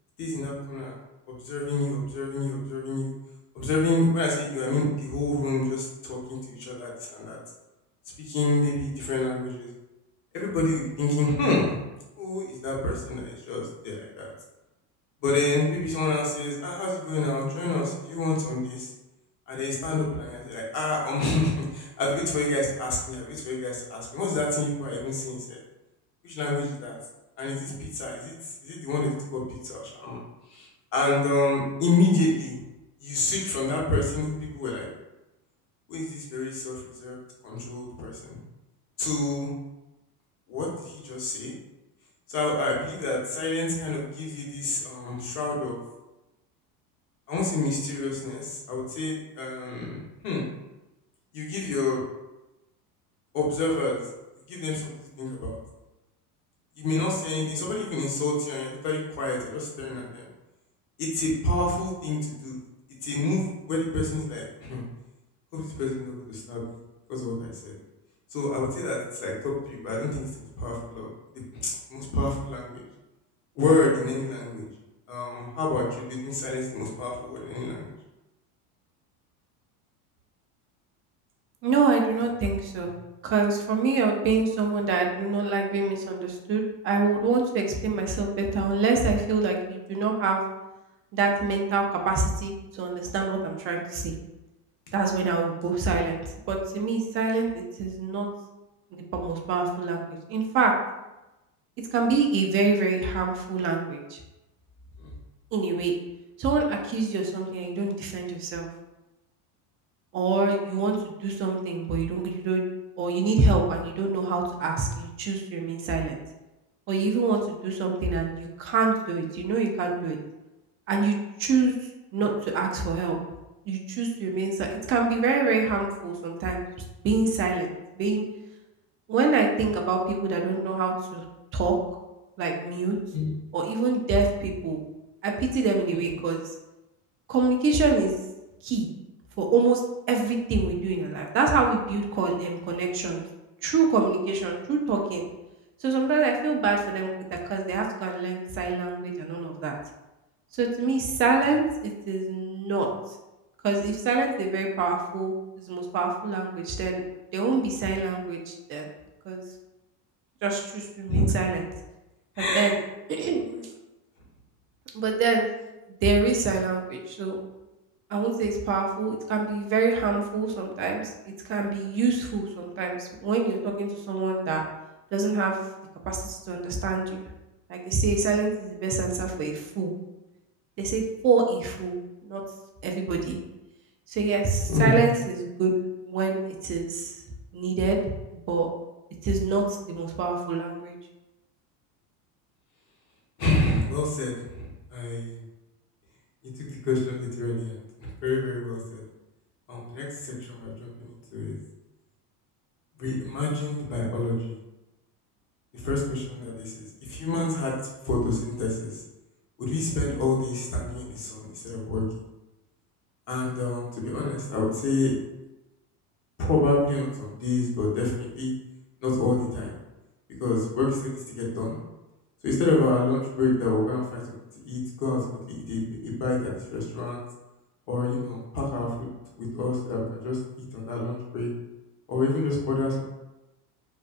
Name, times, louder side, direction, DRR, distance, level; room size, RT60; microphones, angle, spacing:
voice 1, 0.2-0.9 1.3-3.1 3.5-7.4 8.2-9.7 10.3-11.8 12.2-14.3 15.2-18.9 19.5-25.6 26.2-27.0 27.4-28.3 28.6-30.2 30.5-32.6 33.0-34.9 35.9-37.2 37.4-38.4 39.0-39.5 40.5-40.7 41.0-41.5 42.3-45.8 47.3-50.4 51.3-52.0 53.3-54.0 54.5-55.6 56.8-60.3 61.0-62.6 63.0-64.8 65.5-66.7 67.1-67.7 68.3-71.1 71.5-72.8 73.6-74.6 75.1-77.9 87.7-87.8 105.0-105.1 133.1-133.3 135.9-136.2 161.1-161.3 162.4-162.8 163.3-163.5 184.7-185.0 193.4-195.4 196.4-199.0 199.7-201.6 203.0-204.5 205.7-207.8 208.0-209.0 209.6-212.0 213.3-215.1 216.4-218.5 219.0-219.7 220.4-221.8 222.4-224.4 224.6-225.2 225.5-227.2 227.9-229.1 229.4-231.5 232.1-233.0, left 2 dB, 70° left, -2 dB, 1.1 m, -28 dB
voice 2, 81.6-82.9 83.2-90.4 91.1-94.1 94.9-96.2 96.5-98.3 98.9-100.7 101.9-104.2 105.5-105.9 106.4-108.7 110.1-112.6 113.0-116.2 116.9-120.2 120.9-121.7 122.1-123.1 123.7-126.7 127.0-128.3 129.1-131.2 131.5-131.8 132.4-133.0 133.5-134.8 135.2-136.4 137.3-138.1 138.6-138.9 139.4-139.8 140.1-143.2 143.6-145.2 145.8-147.1 147.5-149.8 150.6-152.9 153.6-157.0 157.3-158.9 159.3-159.4 160.4-161.6 162.5-162.8 163.1-163.4 164.9-165.5 166.0-167.4 168.1-171.1 171.5-174.6 175.1-175.6 176.0-177.2 177.7-179.9 180.8-182.0 182.2-182.4 182.8-183.4 184.1-185.7 186.1-187.1 187.5-188.0 188.5-188.7 189.2-190.9, right 4 dB, 30° right, 2 dB, 0.4 m, -26 dB
2.6 x 2.2 x 2.4 m, 0.98 s
supercardioid pair, 105°, 46 cm